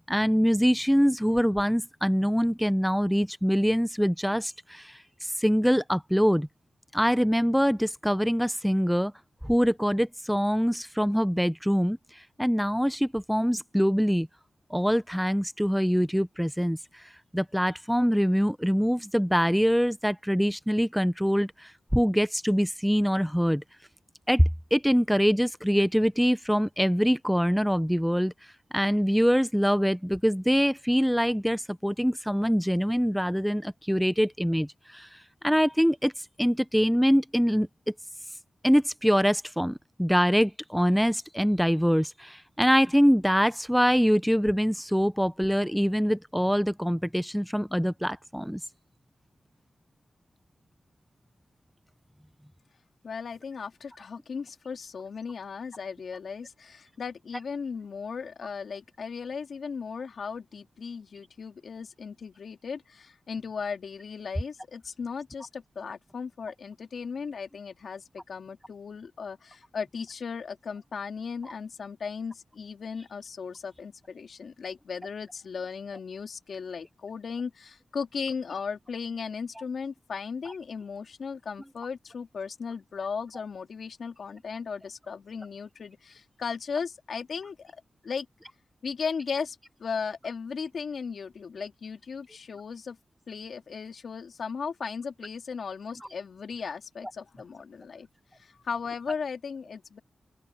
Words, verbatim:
And musicians who were once unknown can now reach millions with just single upload. I remember discovering a singer who recorded songs from her bedroom, and now she performs globally, all thanks to her YouTube presence. The platform remo- removes the barriers that traditionally controlled who gets to be seen or heard. It, it encourages creativity from every corner of the world, and viewers love it because they feel like they're supporting someone genuine rather than a curated image. And I think it's entertainment in its in its purest form, direct, honest, and diverse. And I think that's why YouTube remains so popular even with all the competition from other platforms. Well, I think after talking s- for so many hours, I realize that even more, uh, like, I realize even more how deeply YouTube is integrated into our daily lives. It's not just a platform for entertainment, I think it has become a tool, uh, a teacher, a companion, and sometimes even a source of inspiration. Like, whether it's learning a new skill like coding, cooking, or playing an instrument, finding emotional comfort through personal blogs or motivational content, or discovering new trad cultures. I think uh, like we can guess uh, everything in YouTube. Like YouTube shows a play it shows somehow finds a place in almost every aspects of the modern life. However, I think it's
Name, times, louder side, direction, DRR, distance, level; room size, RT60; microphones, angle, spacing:
voice 1, 0.1-6.5 6.9-9.1 9.4-14.3 14.7-23.6 24.3-28.3 28.7-36.1 36.4-37.9 38.6-48.6, equal, ahead, 0.6 m, -24 dB
voice 2, 53.0-88.3 88.8-93.0 93.3-98.1 98.4-100.0, left 5 dB, 70° left, 2.6 m, -36 dB
open air
wide cardioid pair, 90°, 0 cm